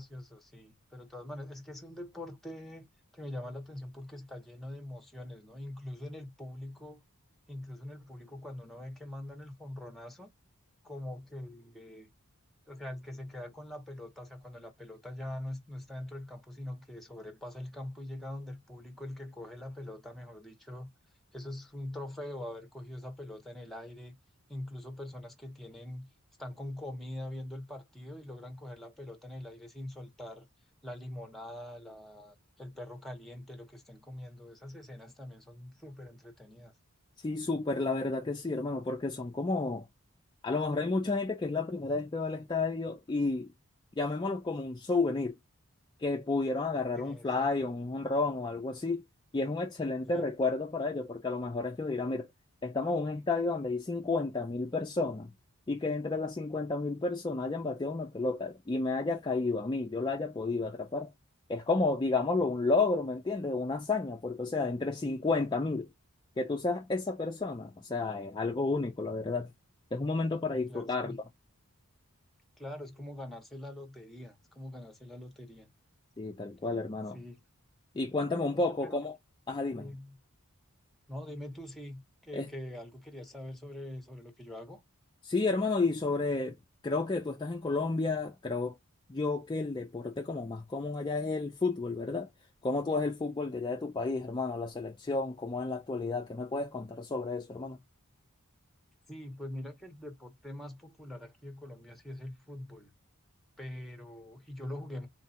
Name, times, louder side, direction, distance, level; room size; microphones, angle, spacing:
voice 1, 0.0-2.9 3.1-7.0 7.5-10.3 10.8-12.1 12.7-20.9 21.3-24.2 24.5-26.1 26.4-30.5 30.8-36.7 46.9-47.5 50.0-50.2 70.5-71.2 72.6-75.7 77.1-77.4 78.2-79.0 79.7-80.1 81.1-84.8 99.1-102.9 103.6-105.1, left 1 dB, ahead, 0.8 m, -43 dB
voice 2, 37.2-39.9 40.4-43.5 44.0-45.4 46.0-49.0 49.3-52.3 52.6-55.3 55.7-61.1 61.5-65.9 66.4-69.5 69.9-71.1 76.2-77.2 77.9-79.2 79.5-79.9 82.3-82.5 85.2-86.6 86.8-88.8 89.1-92.3 92.6-97.8, left 3 dB, 20° left, 0.4 m, -31 dB
3.7 x 2.3 x 4.1 m
head